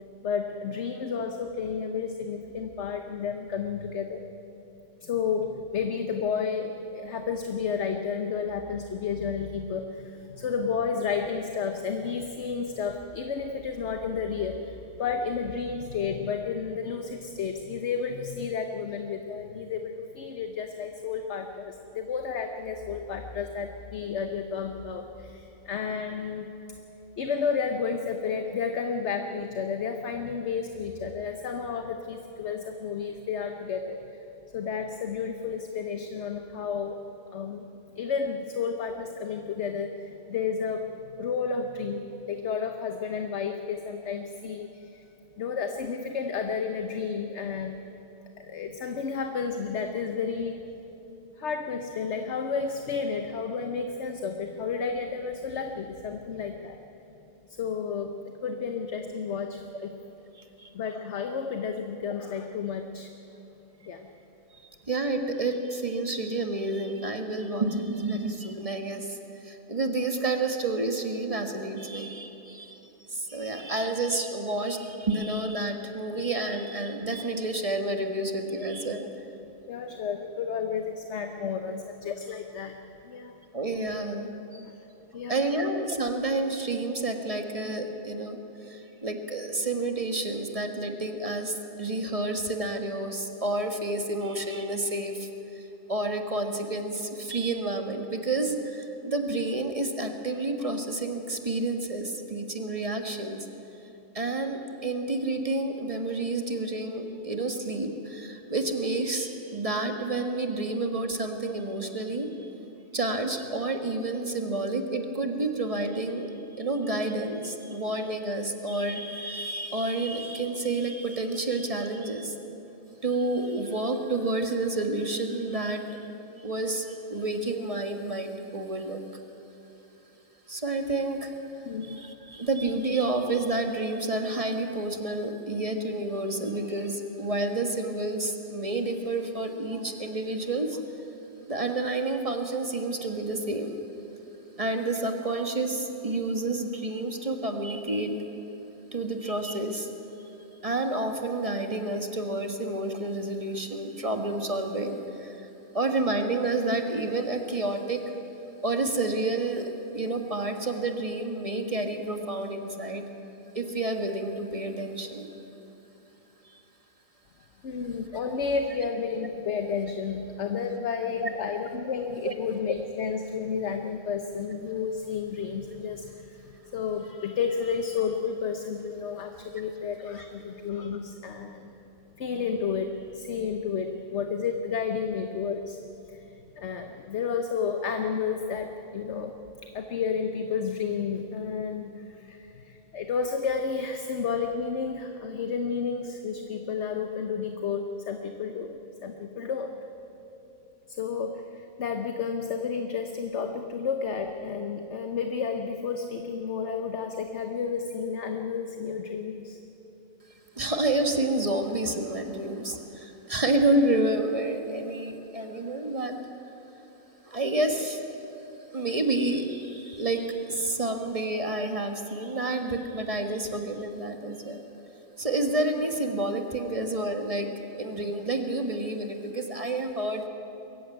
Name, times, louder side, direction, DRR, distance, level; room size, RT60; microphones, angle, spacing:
voice 1, 0.2-4.3 5.0-26.5 27.2-34.2 34.5-37.0 37.3-37.7 38.0-40.9 41.2-45.0 45.4-47.8 48.4-50.7 51.4-56.8 57.5-59.9 60.7-63.1 63.9-64.1 79.7-82.8 83.0-83.3 84.6-84.8 85.1-85.4 131.6-132.0 167.6-176.4 176.7-181.7 182.2-185.8 186.1-189.4 189.6-199.8 200.9-209.6, left 6 dB, 55° left, 6 dB, 1.2 m, -31 dB
voice 2, 64.5-69.2 69.4-72.8 73.1-79.1 83.5-84.6 85.3-95.3 95.5-103.5 104.1-112.5 112.9-122.3 123.0-126.0 126.4-129.0 130.5-131.3 131.9-140.8 141.5-143.8 144.6-148.2 148.9-149.9 150.6-155.5 155.7-158.0 158.6-159.7 159.9-163.0 163.5-165.3 166.4-166.6 171.2-171.3 172.2-172.3 210.5-216.2 217.2-218.0 218.7-224.6 225.2-227.5 227.8-230.2, right 2 dB, 25° right, 5 dB, 1.5 m, -29 dB
22.0 x 14.5 x 9.2 m, 3.0 s
omnidirectional pair, 1.5 m